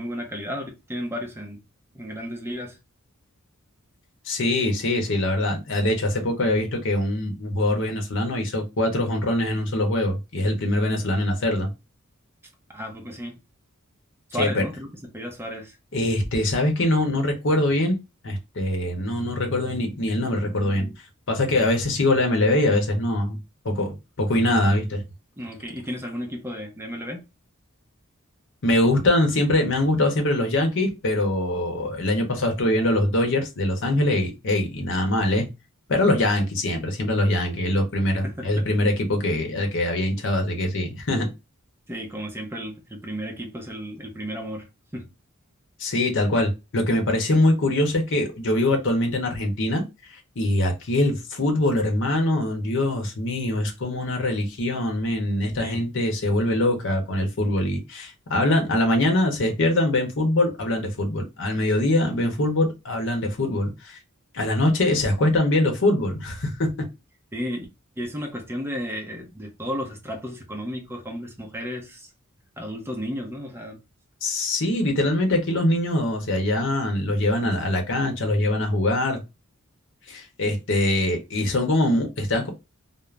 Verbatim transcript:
muy buena calidad. Ahorita tienen varios en, en grandes ligas. Sí, sí, sí, la verdad. Eh, De hecho, hace poco he visto que un, un jugador venezolano hizo cuatro jonrones en un solo juego y es el primer venezolano en hacerlo. Ah, poco sí. Sí, Suárez, ¿no? pero Creo que se pedía Suárez. este, ¿sabes qué? No, no recuerdo bien. Este, no, no recuerdo bien ni, ni el nombre recuerdo bien. Pasa que a veces sigo la M L B y a veces no. Poco, poco y nada, ¿viste? Ok, ¿y tienes algún equipo de, de M L B? Me gustan siempre, me han gustado siempre los Yankees, pero el año pasado estuve viendo los Dodgers de Los Ángeles y, ey, y nada mal, ¿eh? Pero los Yankees siempre, siempre los Yankees, los primeros, el primer equipo que, al que había hinchado, así que sí. Sí, como siempre, el, el primer equipo es el, el primer amor. Sí, tal cual. Lo que me parece muy curioso es que yo vivo actualmente en Argentina y aquí el fútbol, hermano, Dios mío, es como una religión, men. Esta gente se vuelve loca con el fútbol y hablan, a la mañana se despiertan, ven fútbol, hablan de fútbol. Al mediodía ven fútbol, hablan de fútbol. A la noche se acuestan viendo fútbol. Sí, y es una cuestión de, de todos los estratos económicos, hombres, mujeres, adultos, niños, ¿no? O sea, Sí, literalmente aquí los niños, o sea, ya los llevan a, la a la cancha, los llevan a jugar. Este, y son como, mu- está, co-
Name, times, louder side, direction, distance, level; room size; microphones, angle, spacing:
voice 1, 0.0-1.6 1.9-2.8 12.7-13.4 14.3-15.8 25.4-27.2 38.2-38.7 41.9-44.7 44.9-45.1 55.6-55.8 67.3-67.7 68.0-72.1 72.6-73.8, equal, 10° right, 0.6 m, -33 dB
voice 2, 4.2-11.7 14.4-14.6 15.9-18.0 18.2-20.9 21.3-23.4 23.6-25.0 28.6-35.5 35.9-41.3 45.8-49.8 50.4-64.0 64.3-66.7 74.2-79.2 80.1-82.5, left 1 dB, 60° left, 0.8 m, -23 dB
2.4 x 2.0 x 3.1 m
head